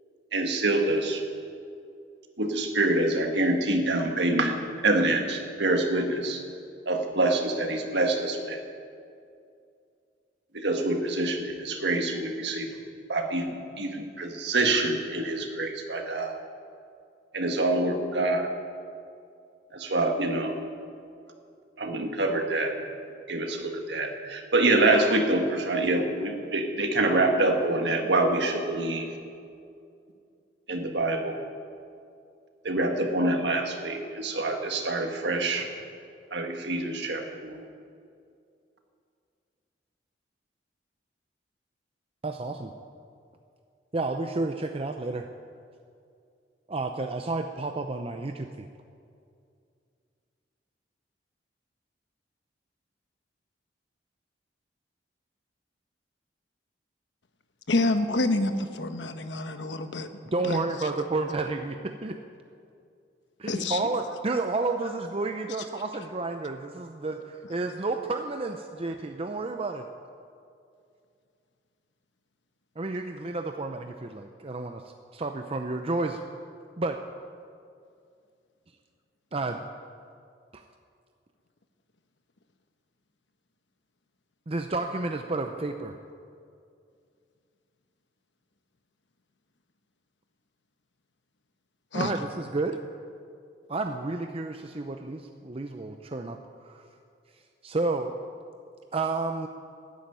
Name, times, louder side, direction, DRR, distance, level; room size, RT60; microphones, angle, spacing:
voice 1, 0.3-1.2 2.4-4.6 4.8-6.4 6.8-8.6 10.5-12.8 13.1-16.4 17.3-18.5 19.7-20.5 21.8-22.7 23.3-29.1 30.7-31.4 32.6-35.7 36.3-37.6, right 2 dB, 70° right, 4 dB, 1.7 m, -26 dB
voice 2, 42.2-42.7 43.9-45.3 46.7-48.7 60.3-62.2 63.4-69.8 72.8-74.8 75.1-76.2 76.8-77.0 79.3-79.6 80.5-80.6 84.5-86.0 91.9-92.8 93.7-96.8 97.6-98.1 98.9-99.5, right 3 dB, 35° right, 5 dB, 0.6 m, -31 dB
voice 3, 57.7-60.1 60.4-60.9 63.5-63.8 91.9-92.1, left 2 dB, 85° left, 8 dB, 1.1 m, -28 dB
13.0 x 10.5 x 9.2 m, 2.4 s
head